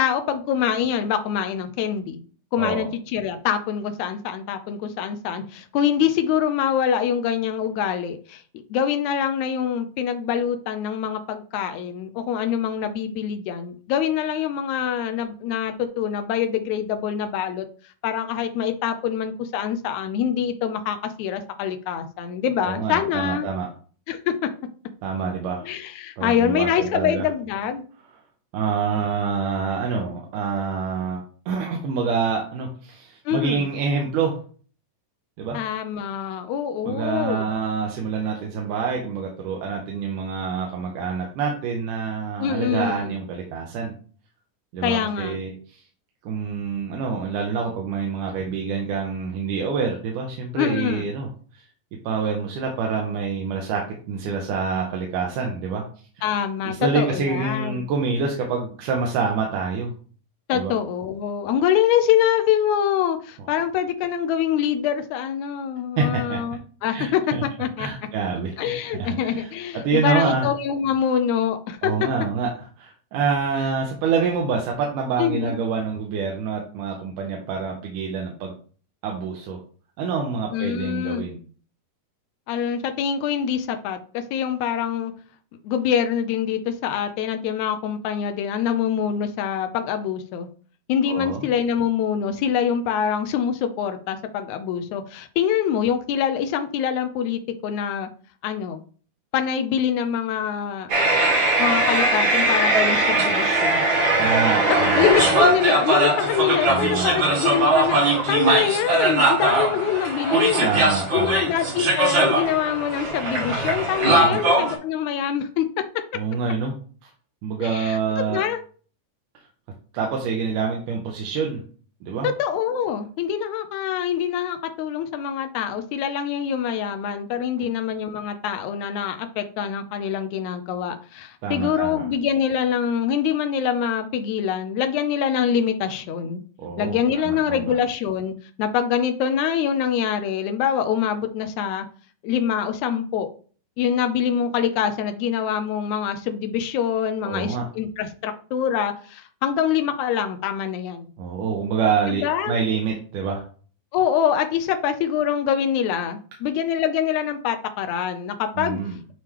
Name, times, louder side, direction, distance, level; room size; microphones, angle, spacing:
voice 1, 0.0-2.2 2.5-8.4 8.7-17.7 18.0-23.5 24.1-24.5 25.6-27.8 33.3-33.7 35.5-37.5 42.4-43.2 44.8-45.4 50.6-51.1 56.2-57.9 60.5-67.9 68.6-71.9 75.2-75.6 80.5-81.2 82.5-85.1 85.6-90.5 90.9-98.1 98.4-98.8 99.3-100.9 101.6-103.9 104.9-110.7 111.1-115.7 117.6-118.6 122.2-136.4 136.8-138.3 138.6-141.9 142.2-143.3 143.8-151.1 152.1-152.5 153.9-158.8, left 9 dB, 80° left, 1.9 m, -24 dB
voice 2, 2.6-2.9 22.6-23.7 25.0-25.7 26.2-27.3 28.5-34.4 35.4-35.6 36.8-43.9 44.7-45.8 46.2-51.3 51.5-51.7 52.0-55.8 56.2-56.3 56.6-59.9 60.5-60.7 66.0-66.4 66.9-67.4 67.8-69.5 69.8-70.5 71.8-78.5 79.0-79.6 80.0-81.4 91.1-91.5 104.2-105.4 106.6-107.4 110.6-111.5 114.0-114.4 116.1-116.7 117.0-117.1 117.4-118.4 119.9-121.6 122.0-122.3 127.6-127.7 131.4-132.1 136.6-137.0 137.2-137.7 147.2-147.6 151.2-153.4 158.6-159.0, right 5 dB, 80° right, 2.4 m, -26 dB
sound 1, 100.9-114.7, right 2 dB, 60° right, 3.1 m, -20 dB
9.2 x 3.2 x 3.3 m
omnidirectional pair, 3.8 m